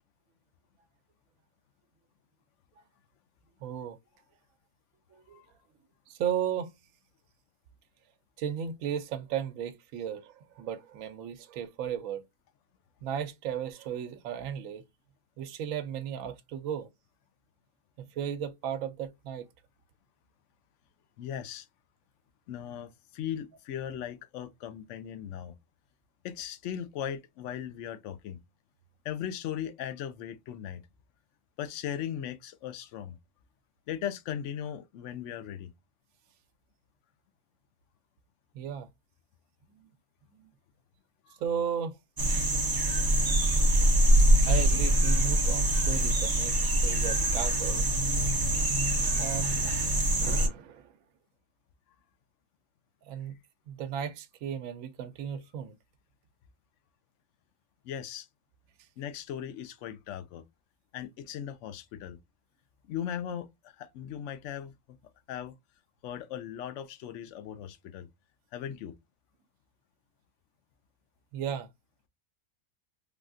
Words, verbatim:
Oh, so changing place sometimes break fear, but memories stay forever. Nice travel stories are endless. We still have many hours to go. And fear is a part of that night. Yes, now feel fear like a companion now. It's still quiet while we are talking. Every story adds a weight to night, but sharing makes us strong. Let us continue when we are ready. Yeah. So I agree. We move on slowly. The next stories are darker, and and the nights came, and we continue soon. Yes, next story is quite darker, and it's in the hospital. You might have you might have have heard a lot of stories about hospital, haven't you? Yeah.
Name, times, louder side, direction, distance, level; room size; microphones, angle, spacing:
voice 1, 3.6-4.0 5.1-5.4 6.1-6.7 8.4-12.2 13.0-14.8 15.4-16.9 18.0-19.5 38.5-38.9 41.4-42.0 44.4-47.9 49.1-49.7 50.2-50.9 53.1-53.3 53.7-55.7 71.3-71.7, right 9 dB, 75° right, 0.9 m, -35 dB
voice 2, 21.2-21.7 22.5-25.6 26.2-28.4 29.0-30.8 31.6-33.2 33.9-35.7 41.2-41.4 57.8-58.3 59.0-60.4 60.9-62.2 62.9-64.7 65.3-65.5 66.0-68.1 68.5-68.9, left 9 dB, 70° left, 0.9 m, -38 dB
sound 1, 42.2-50.5, right 1 dB, 30° right, 0.4 m, -24 dB
3.4 x 2.3 x 2.5 m
omnidirectional pair, 1.4 m